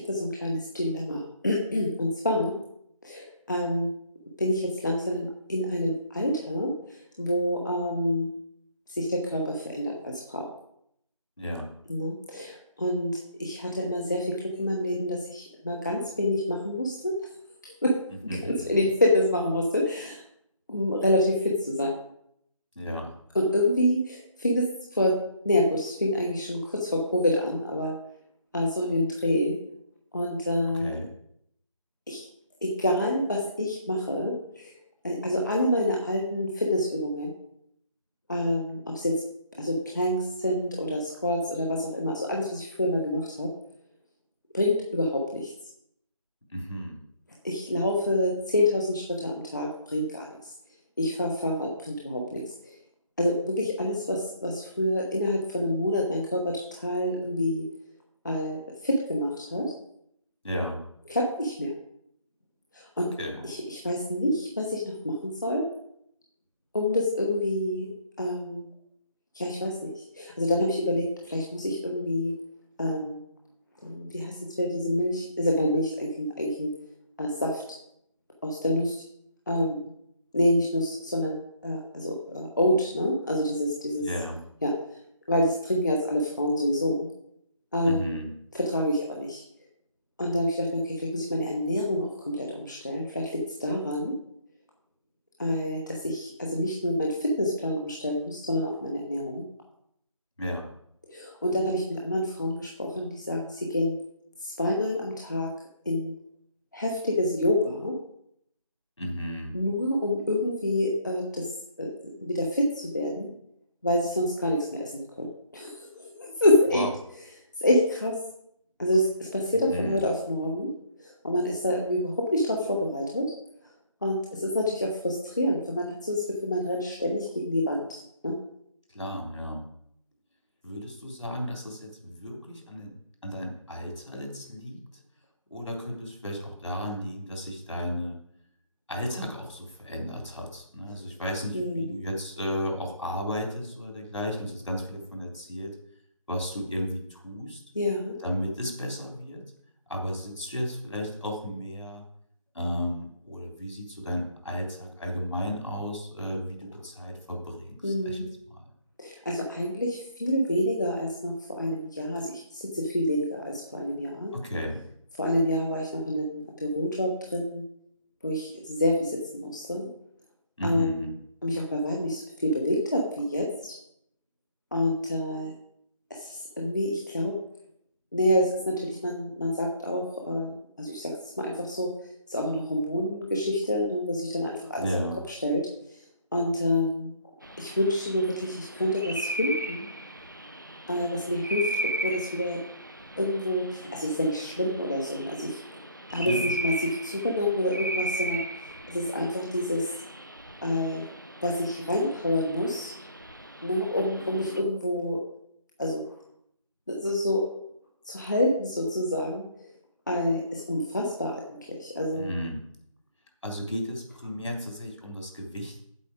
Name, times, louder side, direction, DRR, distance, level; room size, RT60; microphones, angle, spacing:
voice 1, 0.0-2.5 3.0-3.9 4.4-8.3 8.9-10.4 11.9-13.1 13.4-17.2 17.6-17.9 18.4-20.2 20.7-21.9 23.3-25.1 25.4-27.9 28.5-29.6 30.1-30.9 32.1-32.2 32.6-34.7 35.0-37.3 38.3-39.1 39.6-43.5 44.5-45.5 47.4-50.5 51.0-52.7 53.2-57.7 58.2-58.6 58.8-59.7 61.1-61.7 62.7-63.1 63.4-65.7 66.7-67.9 68.2-68.7 69.3-72.3 72.8-73.2 73.8-76.7 77.2-77.6 78.4-79.0 79.5-79.8 80.3-81.4 81.6-84.1 84.6-84.7 85.3-87.1 87.7-88.2 88.6-89.4 90.2-94.1 95.4-99.5 101.1-104.0 104.4-105.5 105.8-106.1 106.7-108.0 109.5-111.5 111.8-111.9 112.2-113.3 113.8-115.3 115.5-116.9 117.6-118.2 118.8-120.7 121.0-123.3 124.0-128.0 128.2-128.3 141.5-141.8 147.7-148.1 157.8-158.3 159.0-164.3 165.2-167.6 168.2-169.9 170.6-170.9 171.4-173.5 174.7-175.5 176.1-177.3 178.1-181.9 182.3-184.9 185.3-185.6 186.3-187.1 187.6-189.9 190.9-192.6 193.2-195.6 196.1-198.5 198.9-199.9 200.6-201.1 201.4-202.9 203.6-205.2 205.8-206.0 206.9-207.5 208.0-209.4 210.1-212.3, left 1 dB, 35° left, -1 dB, 1.2 m, -27 dB
voice 2, 11.4-11.7 18.3-18.9 22.8-23.1 30.7-31.1 46.5-47.0 60.4-60.8 63.0-63.4 84.0-84.4 87.8-88.3 100.4-100.7 109.0-109.6 116.7-116.9 119.7-120.0 128.9-129.6 130.6-133.0 133.2-134.8 135.5-138.2 138.9-145.8 146.3-147.6 148.2-149.4 149.9-152.0 152.5-158.2 158.5-158.6 164.3-164.8 170.6-171.1 184.8-185.2 196.2-196.5 212.1-212.6 213.4-215.8, equal, 60° left, 0 dB, 3.5 m, -34 dB
sound 1, 187.4-204.6, right 1 dB, 35° right, 0.6 m, -37 dB
8.4 x 8.1 x 5.0 m, 0.73 s
figure-of-eight pair, 170°, 17 cm